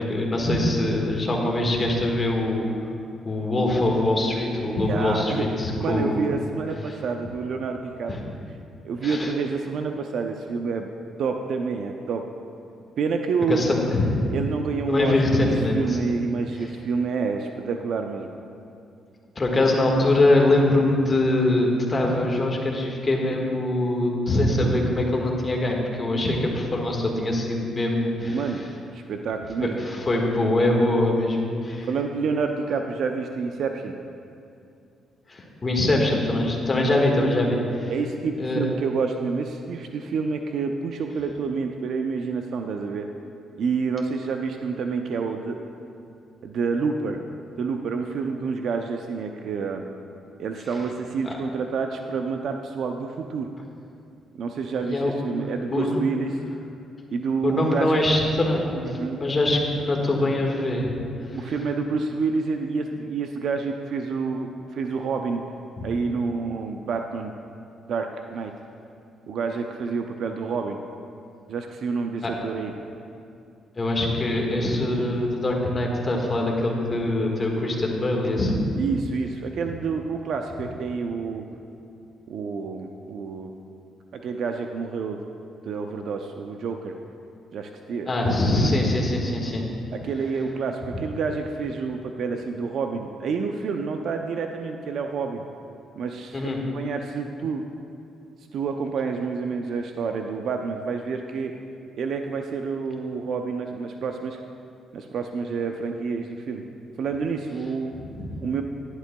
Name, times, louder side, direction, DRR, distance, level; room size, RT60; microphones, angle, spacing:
voice 1, 0.0-2.7 3.2-6.2 6.8-6.9 8.1-8.2 9.0-9.3 13.5-14.3 14.9-16.0 16.6-16.7 19.3-28.6 29.6-31.9 35.3-37.9 38.4-38.7 51.2-51.4 54.8-55.1 55.7-56.0 57.4-58.9 59.1-60.9 61.3-61.4 65.8-65.9 72.2-72.3 73.8-78.7 88.1-89.6 96.3-96.6 108.2-108.3, left 1 dB, 30° left, 0 dB, 1.5 m, -23 dB
voice 2, 4.7-8.1 8.8-10.9 11.2-12.3 13.0-13.6 14.3-15.1 15.4-18.3 28.2-28.6 28.9-29.8 31.8-34.0 37.9-43.1 43.6-45.7 46.4-47.2 47.6-49.8 50.4-53.5 54.4-56.3 57.1-58.0 58.8-59.2 61.3-65.4 65.8-67.3 67.9-68.5 69.3-70.8 71.5-72.7 78.8-81.5 82.3-83.5 84.1-85.2 85.6-86.9 87.5-88.7 89.9-95.4 96.0-97.6 98.5-101.5 101.9-104.4 104.9-106.6 107.0-108.0 108.4-108.6, right 5 dB, 65° right, 4 dB, 0.4 m, -28 dB
11.0 x 11.0 x 2.2 m, 2.5 s
cardioid pair, 90°, 0 cm